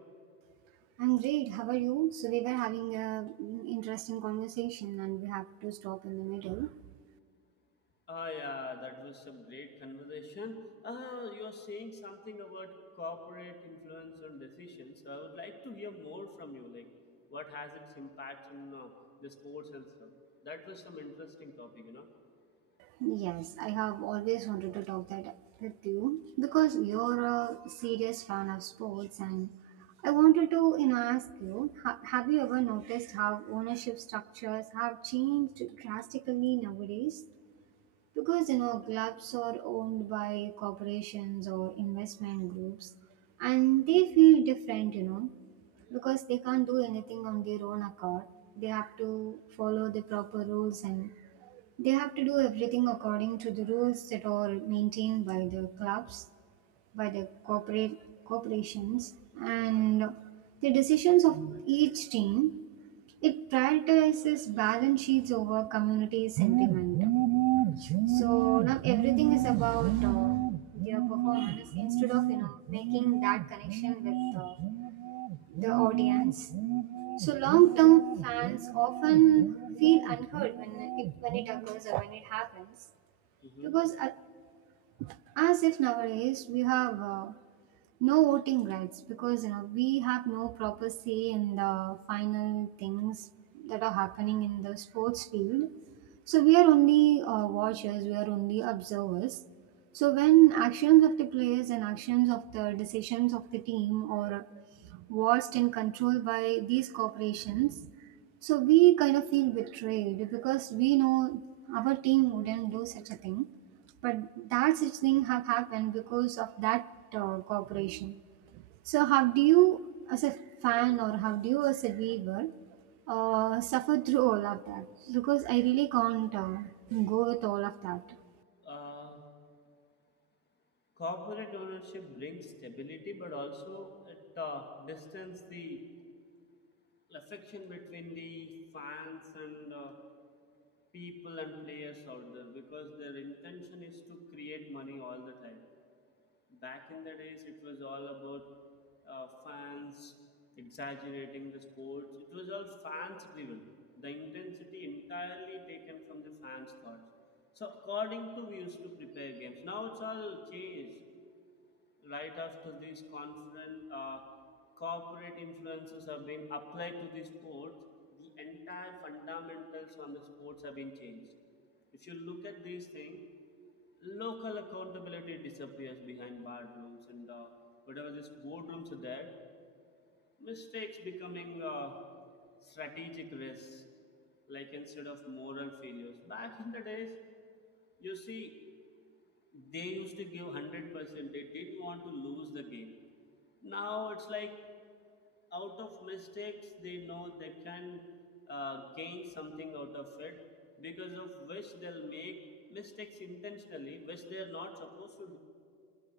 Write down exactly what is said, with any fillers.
I'm great. How are you? So we were having a mm, interesting conversation, and we have to stop in the middle. Ah, yeah, that was some great conversation. Ah, you're saying something about corporate influence on decisions. So I would like to hear more from you. Like, what has its impact on uh, the sports and stuff? That was some interesting topic, you know. Yes, I have always wanted to talk that with you because you're a serious fan of sports, and I wanted to you know ask you: ha- Have you ever noticed how ownership structures have changed drastically nowadays? Because you know clubs are owned by corporations or investment groups, and they feel different, you know, because they can't do anything on their own accord. They have to follow the proper rules, and they have to do everything according to the rules that are maintained by the clubs, by the corporate corporations, and the decisions of each team. It prioritizes balance sheets over community sentiment. So now everything is about uh, their performance instead of you know making that connection with uh, the audience. So long-term fans often feel unheard when it when it occurs or when it happens Mm-hmm. because uh, as if nowadays we have uh, no voting rights because you know we have no proper say in the final things that are happening in the sports field. So we are only uh, watchers, we are only observers. So when actions of the players and actions of the decisions of the team or watched and controlled by these corporations, so we kind of feel betrayed because we know our team wouldn't do such a thing, but that such thing have happened because of that uh, corporation. So how do you, as a fan, or how do you, as a viewer, uh, suffer through all of that? Because I really can't uh, go with all of that. Uh, Corporate ownership brings stability, but also it uh, distance the affection between the fans and uh, people and players out there because their intention is to create money all the time. Back in the days, it was all about uh, fans exaggerating the sports. It was all fans driven. The intensity entirely taken from the fans' thoughts. So, according to we used to prepare games. Now it's all changed right after these confident uh, corporate influences have been applied to the sports. The entire fundamentals on the sports have been changed. If you look at these things, local accountability disappears behind boardrooms, and uh, whatever these boardrooms are there, mistakes becoming uh, strategic risks, like instead of moral failures. Back in the days, you see, they used to give one hundred percent. They didn't want to lose the game. Now it's like out of mistakes, they know they can uh, gain something out of it, because of which they'll make mistakes intentionally, which they're not supposed to do.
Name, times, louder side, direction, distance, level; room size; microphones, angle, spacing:
voice 1, 1.0-6.7 23.0-25.3 25.6-29.5 30.0-37.2 38.2-42.9 43.4-45.3 45.9-48.3 48.6-51.1 51.8-56.2 56.9-58.0 58.3-60.2 60.6-62.5 63.2-82.7 83.6-84.1 85.0-87.3 88.0-93.2 93.5-95.7 96.3-99.4 99.9-104.4 104.9-107.8 108.4-111.4 111.7-113.5 114.0-116.8 117.1-118.2 118.9-119.8 120.1-120.4 120.6-122.5 123.1-128.0, right 17 dB, 75° right, 0.6 m, -28 dB
voice 2, 8.1-10.5 10.8-16.9 17.3-18.9 19.2-20.1 20.4-22.1 71.2-71.6 83.4-83.7 128.6-129.2 131.0-135.8 137.1-139.9 140.9-145.6 146.5-148.4 149.0-150.1 150.6-153.6 154.0-157.0 157.6-160.9 162.0-164.2 164.8-167.7 168.2-171.2 172.0-173.2 174.0-177.5 177.9-179.3 180.4-181.9 182.6-183.8 184.5-187.1 188.0-188.5 189.5-192.9 193.6-194.6 195.5-198.0 198.5-200.4 200.8-202.4 202.7-205.4, left 3 dB, 30° left, 2.7 m, -44 dB
26.5 x 21.0 x 4.9 m
supercardioid pair, 95°, 34 cm